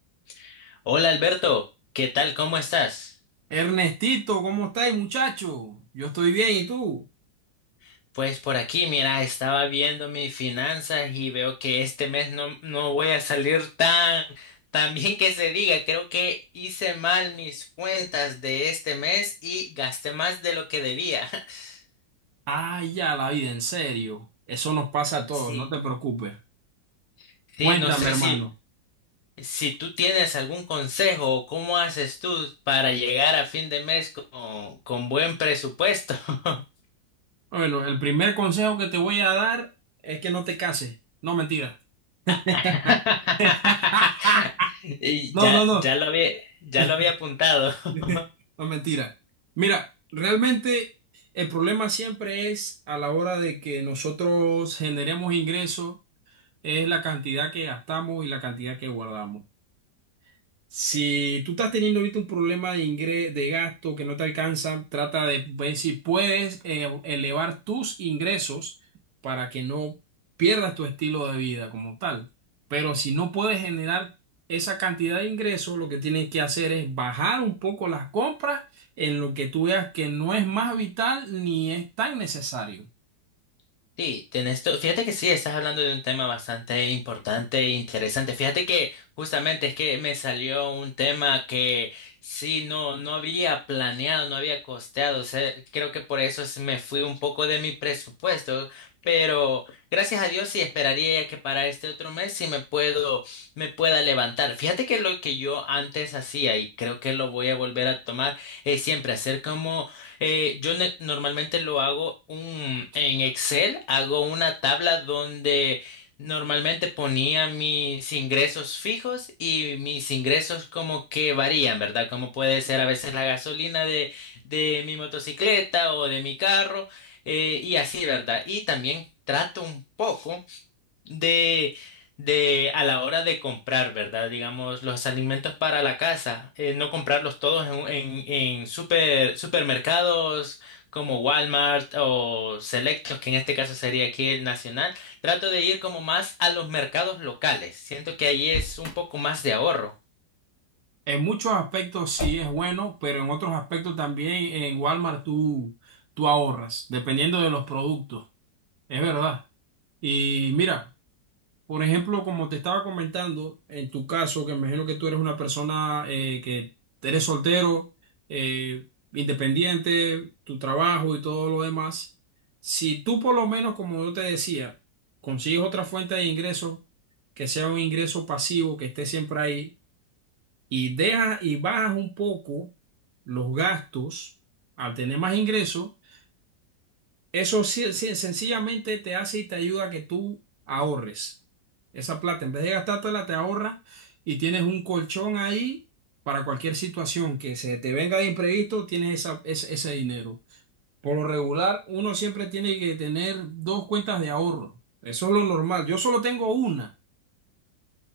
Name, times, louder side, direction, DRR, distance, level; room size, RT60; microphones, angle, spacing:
voice 1, 0.4-1.6 1.9-3.1 8.1-21.8 25.5-25.6 27.6-28.4 29.4-36.6 42.3-43.7 44.0-44.5 44.8-48.2 84.0-99.6 99.9-130.6 131.1-149.9, left 5 dB, 70° left, 6 dB, 1.0 m, -26 dB
voice 2, 3.5-7.0 22.5-26.4 27.6-28.5 37.5-39.7 40.0-40.9 41.2-41.7 42.3-42.9 43.4-44.4 45.3-45.8 46.8-46.9 47.9-48.2 48.6-49.1 49.6-49.9 50.1-50.9 51.3-56.0 56.6-59.4 60.7-68.7 69.2-70.0 70.4-72.3 72.7-74.1 74.5-78.6 79.0-82.9 151.1-158.2 158.9-159.4 160.0-160.8 161.7-166.7 167.0-167.9 168.3-168.8 169.1-172.0 172.6-174.7 175.2-176.8 177.4-179.7 180.7-182.7 183.3-184.3 184.8-185.9 187.3-190.4 190.7-191.3 191.9-195.8 196.3-200.3 201.0-204.7 205.0-206.9, right 5 dB, 70° right, 5 dB, 1.0 m, -26 dB
Motor vehicle (road), 148.4-149.1 152.2-152.7, left 3 dB, 40° left, 1.0 m, -31 dB
3.3 x 2.2 x 4.1 m, 0.25 s
omnidirectional pair, 1.9 m